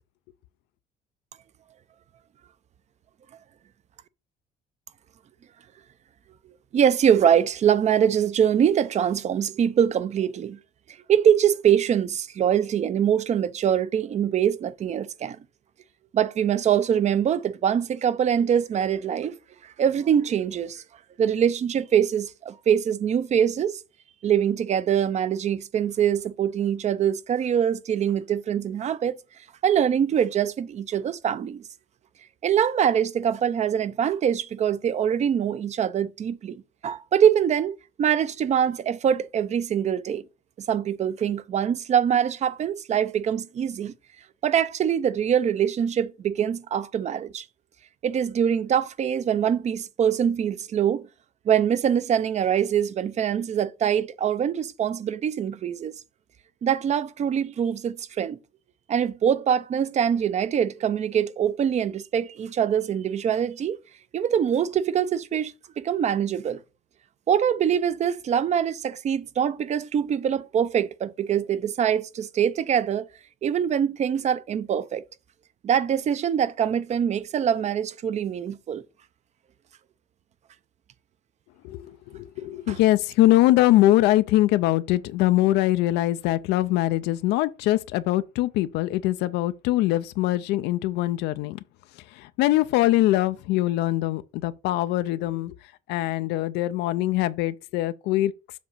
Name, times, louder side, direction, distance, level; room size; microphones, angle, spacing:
voice 1, 6.7-10.6 11.1-15.4 16.1-19.4 19.6-20.8 21.2-23.8 24.2-29.2 29.6-31.6 32.4-40.2 40.7-43.9 44.4-47.4 48.0-51.1 51.5-56.0 56.6-58.4 58.9-63.8 64.1-66.6 67.3-73.1 73.4-75.0 75.6-78.8 82.7-82.8, right 8 dB, 40° right, 0.5 m, -23 dB
voice 2, 81.6-91.6 92.1-95.6 95.9-98.3, left 16 dB, 85° left, 0.4 m, -22 dB
7.3 x 2.9 x 5.6 m
cardioid pair, 110°, 17 cm